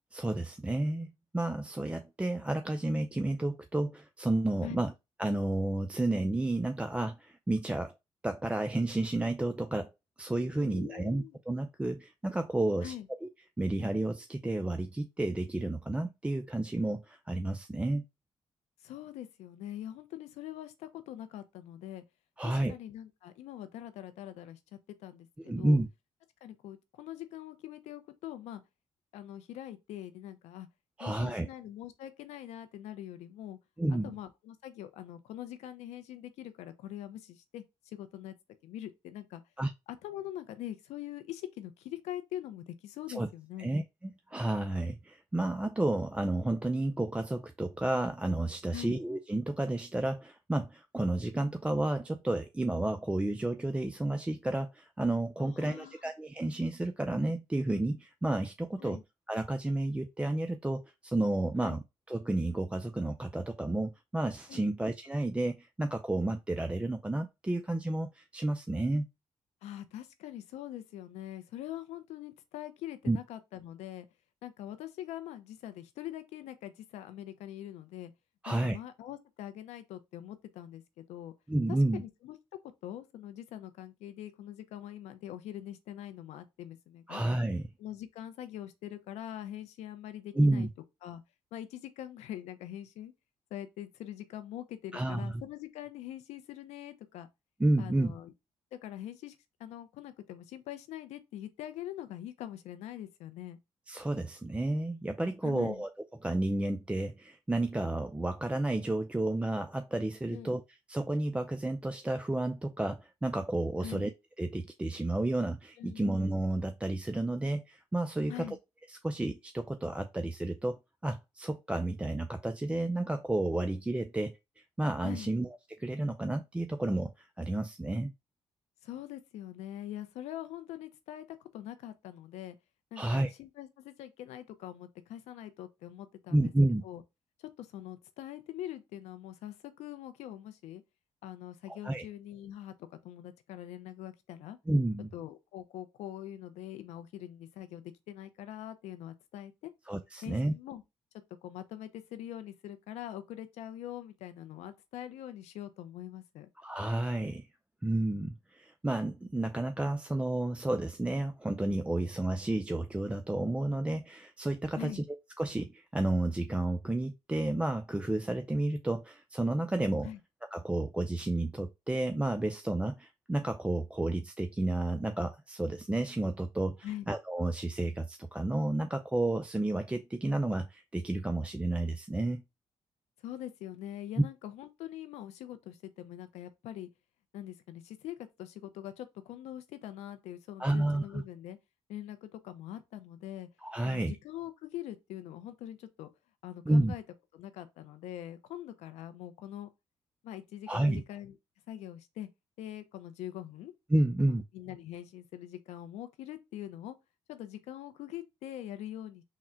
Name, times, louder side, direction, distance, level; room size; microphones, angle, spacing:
voice 1, 0.1-4.9 5.2-7.9 8.2-9.9 10.2-12.9 13.2-13.3 13.6-18.0 22.4-22.7 25.5-25.9 31.0-31.5 33.8-34.1 39.6-39.7 43.1-43.3 43.6-59.0 59.3-69.1 73.1-73.2 78.4-78.8 81.5-82.0 87.1-87.7 90.3-90.7 94.9-95.4 97.6-98.1 103.9-105.9 106.2-110.6 110.9-114.1 114.4-118.5 118.9-124.4 124.8-125.5 125.8-128.1 133.0-133.3 136.3-136.8 141.7-142.0 144.7-145.1 149.9-150.5 156.6-157.5 157.8-165.0 165.4-170.1 170.5-182.4 190.6-191.2 193.6-194.1 196.7-196.9 200.7-201.0 203.9-204.4, right 2 dB, 10° right, 0.4 m, -31 dB
voice 2, 10.6-11.4 12.8-13.1 18.8-22.0 22.4-24.6 25.0-25.8 26.4-28.6 29.1-30.7 31.0-33.6 34.0-38.3 38.6-39.4 40.0-43.7 48.7-49.0 55.4-56.1 58.8-59.0 61.6-61.8 64.5-64.7 69.6-74.1 74.4-78.1 78.5-81.3 81.9-82.4 82.6-87.2 87.8-90.7 91.0-91.2 91.5-93.1 93.5-97.3 97.8-98.3 98.8-103.6 105.4-105.9 110.3-110.6 113.8-114.1 115.8-116.1 118.3-118.6 125.0-125.3 128.8-132.6 132.9-136.5 136.8-137.0 137.6-140.8 141.2-144.6 145.1-149.7 150.2-150.8 151.1-156.5 164.8-165.0 170.0-170.2 176.8-177.1 183.2-186.9 187.3-191.6 191.9-193.5 193.8-196.1 196.4-197.0 197.3-199.7 200.2-201.4 201.7-202.3 202.6-203.7 204.2-207.0 207.3-209.2, left 12 dB, 90° left, 0.5 m, -43 dB
3.7 x 2.1 x 4.3 m
cardioid pair, 75°, 11 cm